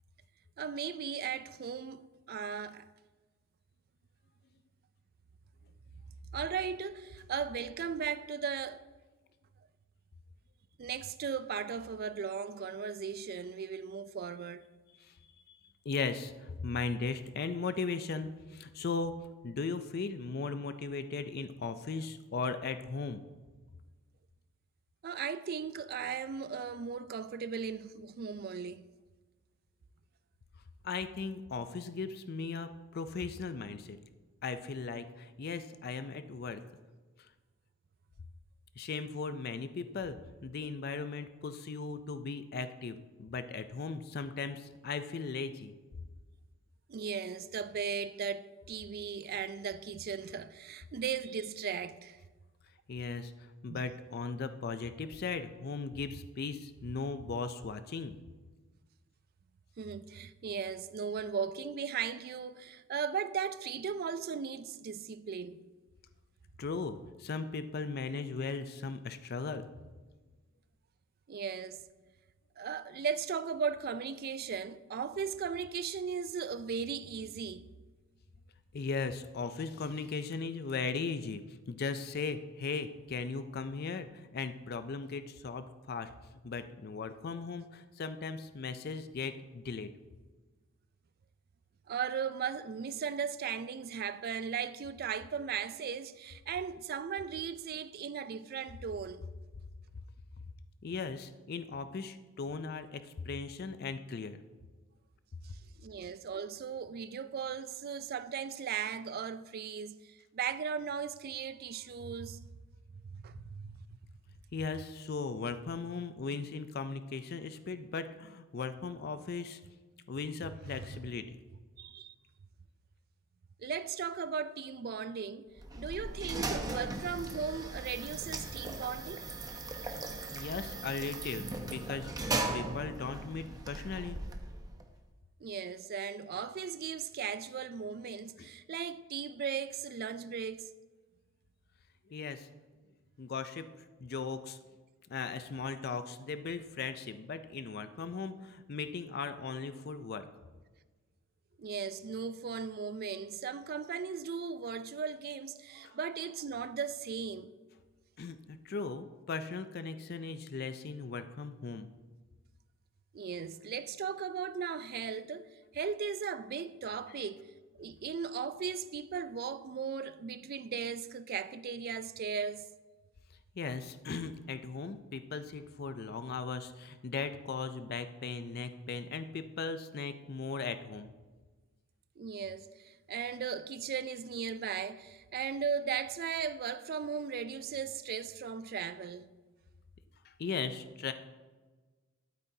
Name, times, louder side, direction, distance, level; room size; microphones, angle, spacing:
voice 1, 0.6-2.9 6.3-8.8 10.8-14.6 25.0-28.8 46.9-52.2 53.7-53.8 59.8-65.6 71.3-71.8 72.6-77.6 91.9-99.2 105.4-112.4 113.1-113.8 120.9-121.0 121.8-122.1 123.6-125.5 125.7-129.2 135.4-140.7 151.6-157.5 163.1-165.5 165.7-167.5 167.8-172.7 182.2-189.3, right 6 dB, 45° right, 0.3 m, -37 dB
voice 2, 15.9-19.1 19.4-23.2 30.8-34.0 34.4-36.6 38.8-40.2 40.4-45.7 52.9-53.3 53.6-58.1 66.6-69.7 78.7-81.4 81.7-86.1 86.4-89.9 100.8-104.4 114.5-119.6 120.1-121.4 130.3-132.1 132.5-134.2 138.4-138.5 142.1-142.5 143.2-143.7 144.0-144.6 145.1-150.3 155.8-155.9 158.2-161.9 173.6-181.1 190.3-191.1, left 4 dB, 45° left, 0.4 m, -38 dB
Water pump, 125.6-134.9, right 2 dB, 15° right, 0.7 m, -38 dB
12.5 x 8.5 x 2.7 m
head